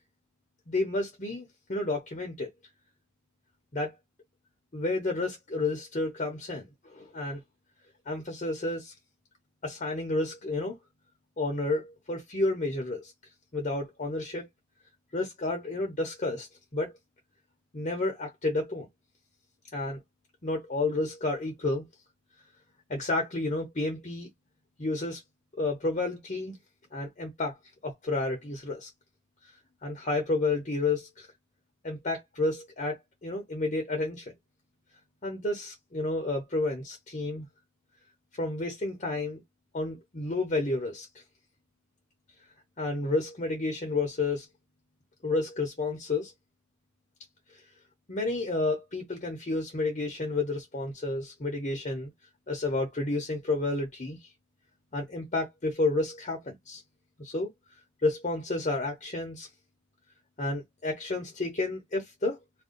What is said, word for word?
They must be, you know, documented. That where the risk register comes in, and emphasizes assigning risk, you know, owner for fewer major risk. Without ownership, risk are, you know, discussed but never acted upon. And not all risks are equal. Exactly, you know, PMP uses uh, probability and impact of priorities risk, and high probability risk impact risk at, you know, immediate attention. And this, you know, uh, prevents team from wasting time on low value risk. And risk mitigation versus risk responses, many uh, people confuse mitigation with responses. Mitigation is about reducing probability and impact before risk happens. So responses are actions, and actions taken if the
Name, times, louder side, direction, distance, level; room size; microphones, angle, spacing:
voice 1, 0.7-2.5 3.7-4.0 4.7-7.4 8.1-8.9 9.6-10.8 11.4-13.1 13.5-14.5 15.1-16.9 17.7-18.9 19.7-20.0 20.4-21.9 22.9-24.3 24.8-25.2 25.6-26.6 26.9-27.6 27.8-28.9 29.8-31.3 31.8-34.3 35.2-37.5 38.3-39.4 39.7-41.1 42.8-44.4 45.2-46.3 48.1-52.1 52.5-54.2 54.9-56.8 57.2-57.5 58.0-59.5 60.4-62.4, left 2 dB, 35° left, 0.7 m, -31 dB
2.5 x 2.2 x 3.7 m
head